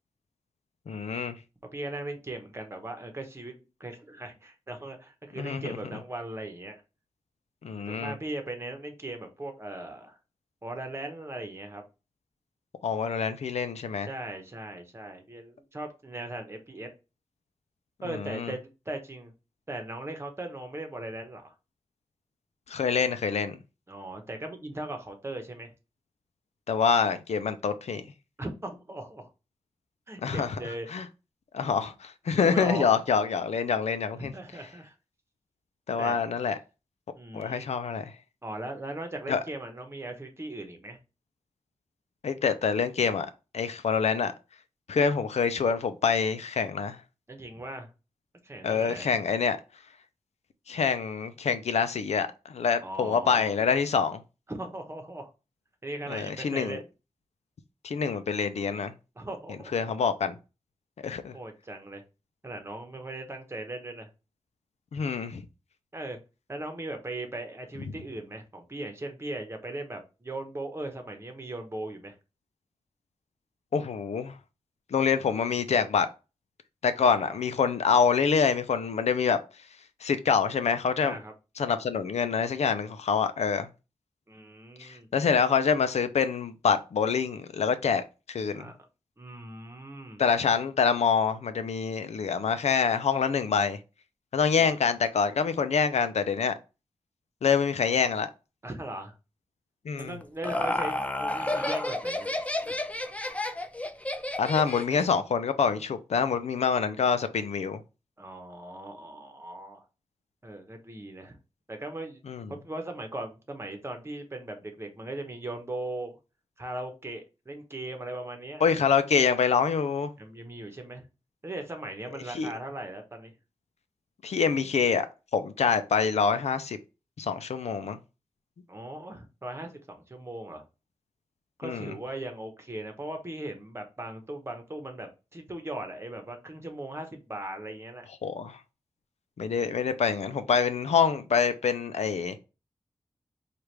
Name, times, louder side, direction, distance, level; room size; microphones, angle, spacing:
voice 1, 0.9-1.4 5.4-5.8 7.6-8.1 12.8-14.1 18.1-18.5 22.7-23.6 26.7-28.0 30.2-30.6 30.9-31.0 31.5-34.3 35.9-36.6 37.3-38.1 39.3-39.4 42.2-43.3 43.5-44.3 44.9-47.0 48.6-49.6 50.7-54.2 56.1-56.8 57.8-58.9 59.7-60.4 61.0-61.3 64.9-65.4 73.7-74.3 74.9-76.1 76.8-79.4 80.0-81.1 81.6-83.7 84.8-88.0 88.3-88.7 90.2-93.8 94.3-96.5 97.4-98.3 99.9-100.1 104.4-107.8 112.3-112.5 118.6-120.1 122.3-122.5 124.2-125.1 125.3-126.8 127.2-128.0 131.6-131.9 138.2-138.6 139.4-142.4, left 6 dB, 85° left, 0.5 m, -26 dB
voice 2, 1.7-6.8 7.9-10.2 10.6-11.8 14.0-16.9 18.0-19.3 19.7-21.5 23.9-25.7 28.4-29.3 30.1-30.9 32.3-33.0 34.2-34.9 36.0-36.2 37.1-37.7 38.4-41.0 47.3-47.9 48.4-49.1 52.8-53.5 54.5-55.3 55.8-56.8 59.2-59.9 61.3-62.0 62.4-64.1 65.9-66.2 66.5-72.2 77.1-77.4 81.0-81.3 84.3-85.1 88.6-88.8 89.2-90.2 94.6-94.7 98.6-99.1 100.0-102.4 108.2-109.8 110.4-111.4 111.7-116.1 116.6-118.6 120.2-121.0 121.4-123.3 128.7-130.6 131.6-138.1, right 1 dB, 25° right, 1.0 m, -38 dB
Laughter, 100.0-105.2, left 1 dB, 10° left, 0.4 m, -31 dB
4.6 x 2.5 x 3.2 m
wide cardioid pair, 85°, 11 cm